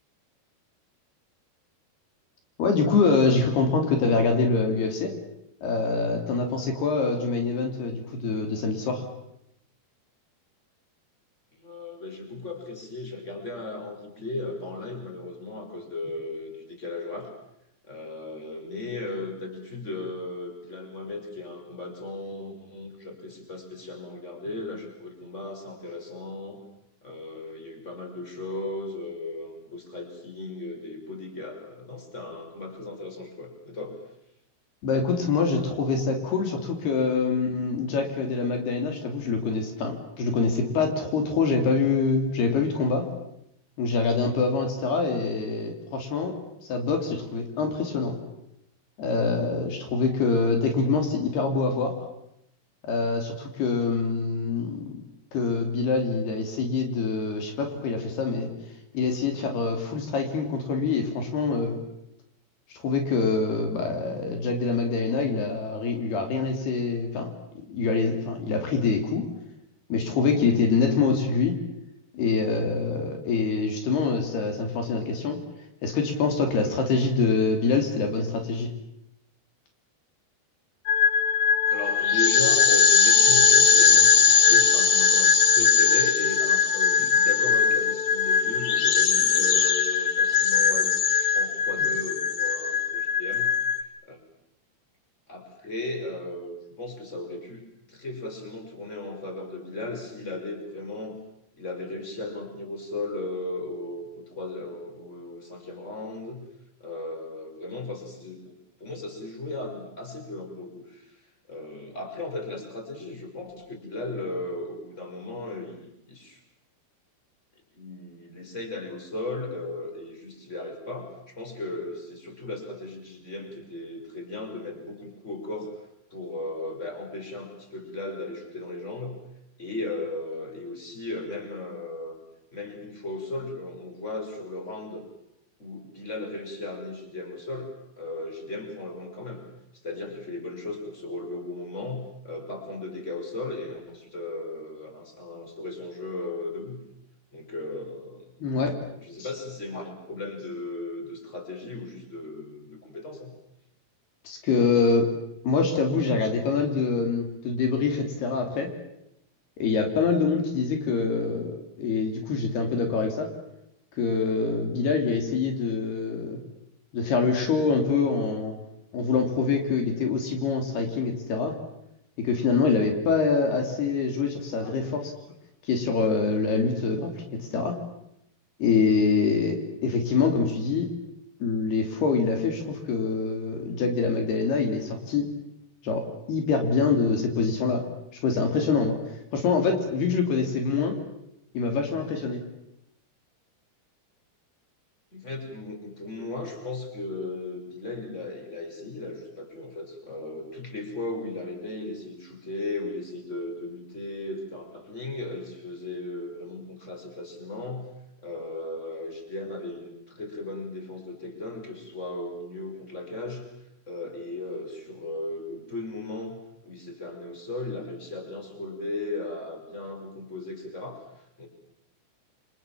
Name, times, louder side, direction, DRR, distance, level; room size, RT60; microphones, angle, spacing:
voice 1, 2.6-5.1 5.6-9.0 34.8-43.1 43.8-46.4 46.7-48.2 49.0-52.0 52.8-55.0 55.3-58.5 58.9-61.8 62.7-67.3 67.7-69.3 69.9-71.6 72.1-75.4 75.8-78.7 148.4-148.8 154.2-155.1 155.4-158.7 159.6-163.3 164.0-166.4 166.9-168.5 168.9-171.6 172.2-175.1 175.6-177.8 178.6-180.9 181.4-185.3 185.8-187.9 188.2-189.0 189.3-191.0 191.5-192.4, left 4 dB, 75° left, 4 dB, 5.1 m, -25 dB
voice 2, 11.5-17.3 17.8-26.6 27.0-34.0 81.7-90.9 91.2-93.6 94.0-94.2 95.3-97.6 97.9-101.2 101.6-106.5 106.8-108.5 108.8-116.4 117.7-125.7 126.1-129.2 129.6-132.2 132.5-135.0 135.6-139.5 139.7-146.8 147.3-148.3 149.0-153.3 174.6-174.7 195.1-207.9 208.2-213.5 213.9-221.0 221.4-221.5, left 2 dB, 15° left, 3 dB, 5.8 m, -36 dB
sound 1, 80.9-93.8, left 6 dB, 55° left, 1.6 m, -20 dB
29.0 x 26.5 x 7.4 m, 0.79 s
omnidirectional pair, 4.7 m